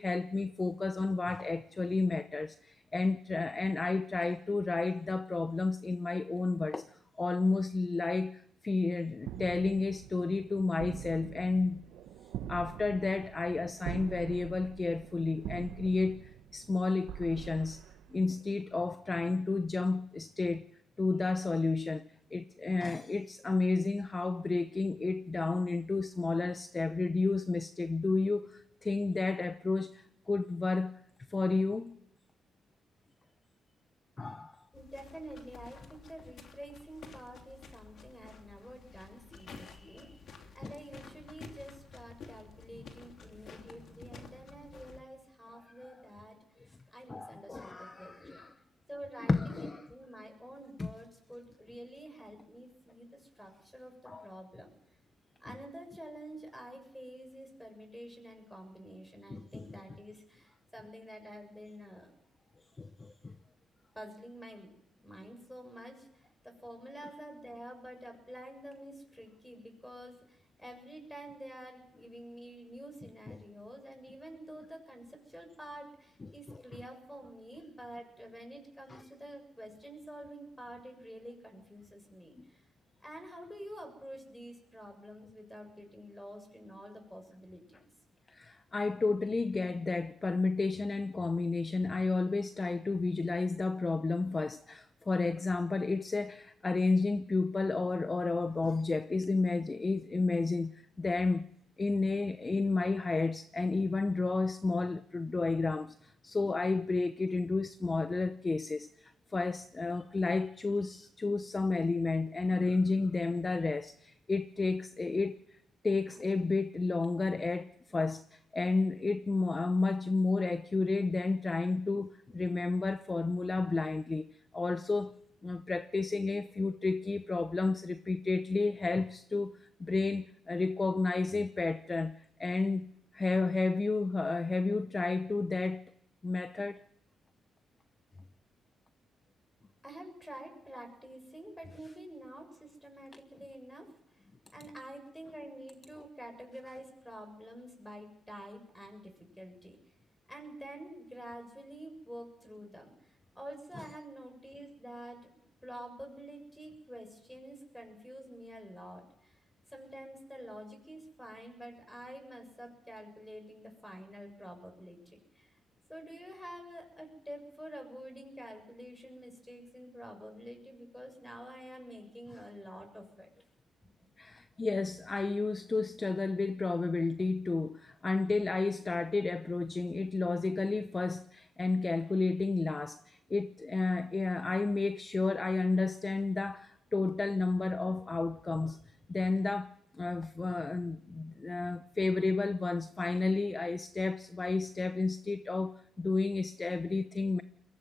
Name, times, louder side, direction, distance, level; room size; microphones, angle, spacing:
voice 1, 0.0-6.9 7.2-11.8 12.5-17.8 18.1-20.7 21.0-31.0 31.3-32.0 34.2-34.7 39.3-40.2 40.6-40.7 45.8-45.9 47.1-48.6 49.2-49.8 50.8-50.9 54.1-54.3 55.5-55.6 59.3-59.8 62.8-63.4 73.3-73.4 76.2-76.3 78.9-79.0 88.3-101.5 101.8-115.6 115.8-125.1 125.4-132.9 133.1-135.8 136.2-136.8 172.3-172.4 174.2-188.8 189.1-197.4, left 3 dB, 30° left, 0.8 m, -32 dB
sound 1, 9.2-18.5, right 10 dB, 90° right, 0.9 m, -44 dB
sound 2, 34.7-45.0, left 4 dB, 65° left, 2.8 m, -52 dB
voice 2, 34.7-40.1 40.5-46.4 46.9-48.4 48.9-54.7 55.4-62.1 64.0-64.7 65.0-82.6 83.0-87.8 139.8-143.9 144.5-149.8 150.3-155.2 155.6-159.4 159.7-165.0 165.4-165.5 165.9-173.3, equal, 5° left, 7.0 m, -48 dB
22.5 x 16.0 x 7.7 m
cardioid pair, 85°, 0 cm